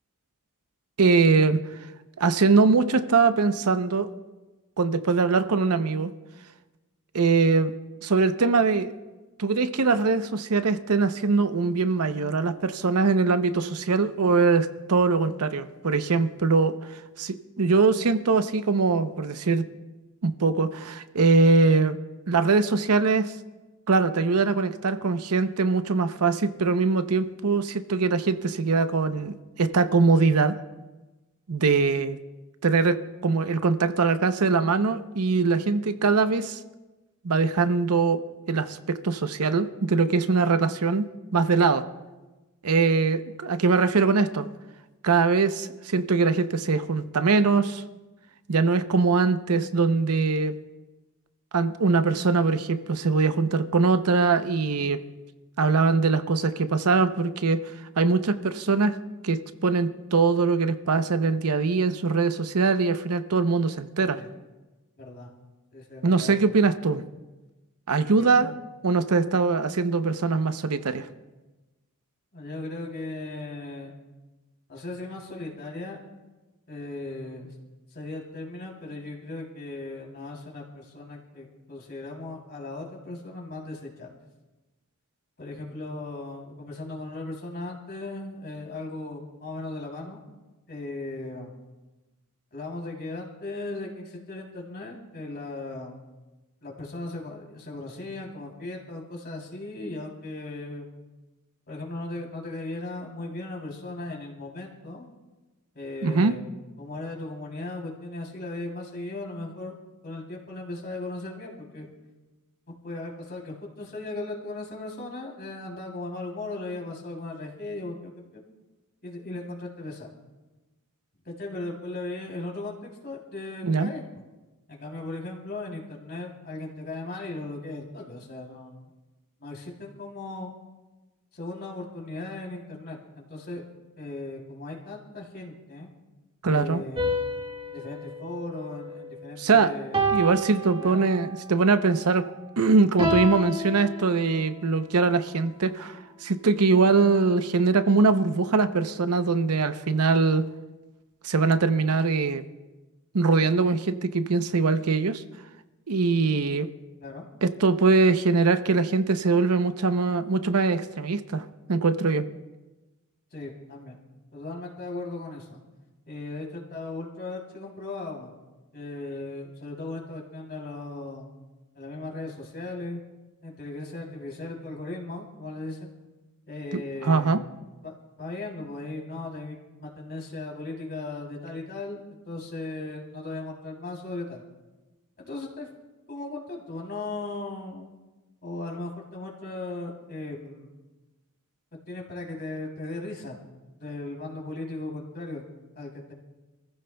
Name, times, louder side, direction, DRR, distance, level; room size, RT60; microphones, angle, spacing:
voice 1, 1.0-1.6 2.2-4.1 4.8-6.1 7.1-7.7 8.0-8.9 9.4-16.7 17.2-19.6 20.2-22.0 22.3-23.3 23.9-30.5 31.5-32.2 32.6-33.0 33.2-36.6 37.2-38.2 38.5-41.8 42.6-44.4 45.0-47.8 48.5-50.5 51.5-55.0 55.6-57.6 58.0-58.9 59.2-64.2 66.0-67.0 67.9-68.5 68.8-71.1 106.0-106.4 123.6-123.9 136.4-136.8 139.4-139.7 140.1-142.2 142.6-150.4 151.2-152.4 153.1-155.2 155.9-156.7 157.4-161.4 161.7-162.2 177.0-177.4, right 4 dB, 90° right, 11 dB, 0.7 m, -22 dB
voice 2, 65.0-65.3 65.7-66.4 68.2-68.6 72.3-73.9 74.7-76.0 76.7-77.5 77.9-84.1 85.4-90.2 90.7-91.6 92.5-96.0 96.6-101.0 101.7-105.1 105.7-106.5 106.8-109.8 110.0-111.9 112.8-118.4 119.0-120.1 121.2-124.1 124.7-128.8 129.4-130.6 131.3-133.6 134.0-135.9 136.5-137.3 137.7-140.0 140.8-141.1 157.0-157.3 163.3-164.0 164.3-165.6 166.1-168.3 168.7-171.3 171.7-173.0 173.4-175.9 176.5-177.4 177.8-184.4 185.2-185.7 186.1-187.9 188.4-190.7 191.9-193.4 193.8-195.4 195.7-196.1, left 2 dB, 45° left, -1 dB, 3.2 m, -37 dB
sound 1, 137.0-139.4 139.9-141.4 143.0-144.7, right 1 dB, 25° right, 1.8 m, -30 dB
27.5 x 15.0 x 2.3 m, 1.1 s
head